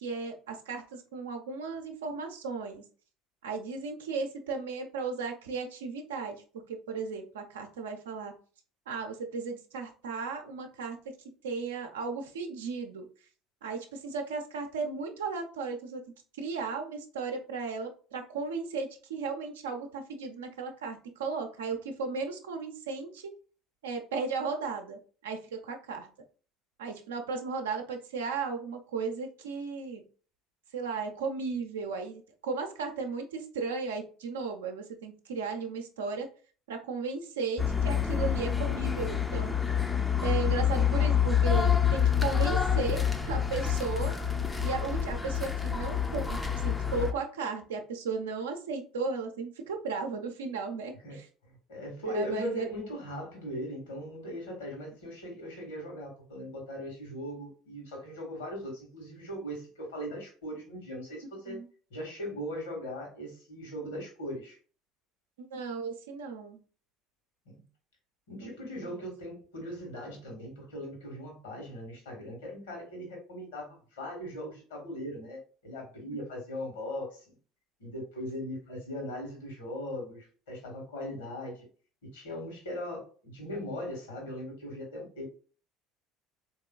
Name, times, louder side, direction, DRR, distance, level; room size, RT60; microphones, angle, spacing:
voice 1, 0.0-2.8 3.4-6.4 6.7-8.3 8.9-11.0 11.4-13.1 13.6-16.0 16.4-23.3 23.8-26.1 26.8-30.0 30.7-36.3 36.7-39.5 40.2-44.1 44.6-51.3 52.1-52.7 61.5-61.7 65.5-66.6 68.4-68.5 68.9-69.0, right 4 dB, 75° right, 4 dB, 0.6 m, -35 dB
sound 1, 37.6-47.1, left 8 dB, 15° left, 0.5 m, -27 dB
voice 2, 51.0-61.6 61.9-64.6 67.4-67.6 68.3-77.4 77.8-81.7 82.1-85.2, equal, 75° left, 0 dB, 1.6 m, -39 dB
3.7 x 2.9 x 2.3 m, 0.39 s
figure-of-eight pair, 65°, 0 cm